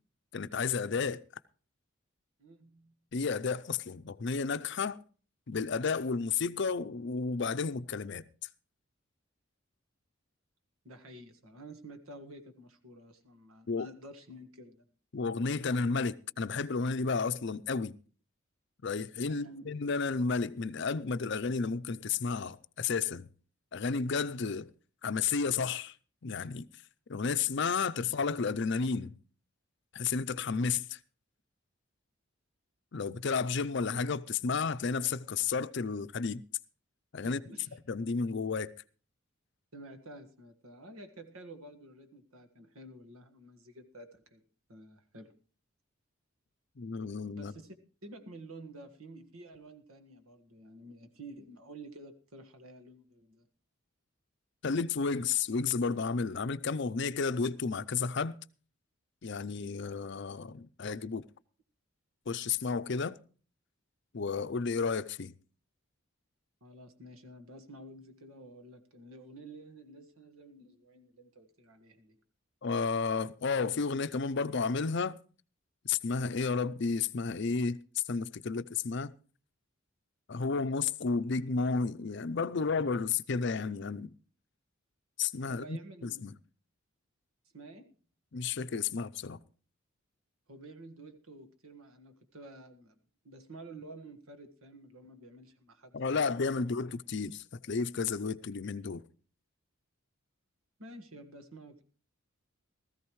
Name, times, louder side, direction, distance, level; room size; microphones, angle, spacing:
voice 1, 0.3-1.2 3.1-5.0 5.5-8.2 13.7-13.9 15.1-18.0 18.8-23.3 23.7-24.7 25.0-25.9 26.2-26.7 27.1-29.2 29.9-31.0 32.9-36.4 37.1-37.4 37.9-38.7 46.8-47.5 54.6-58.3 59.2-61.2 62.3-63.2 64.1-65.3 72.6-75.2 75.8-77.8 78.1-79.1 80.3-84.1 85.2-86.4 88.3-89.4 95.9-99.0, left 5 dB, 55° left, 0.5 m, -32 dB
voice 2, 2.4-2.9 10.8-14.9 19.3-19.8 37.2-37.8 39.7-45.3 47.4-47.8 48.0-53.5 66.6-72.2 85.5-86.3 87.5-88.0 90.5-93.0 93.2-96.3 100.8-101.8, right 1 dB, 80° right, 1.7 m, -50 dB
17.0 x 14.5 x 3.1 m
head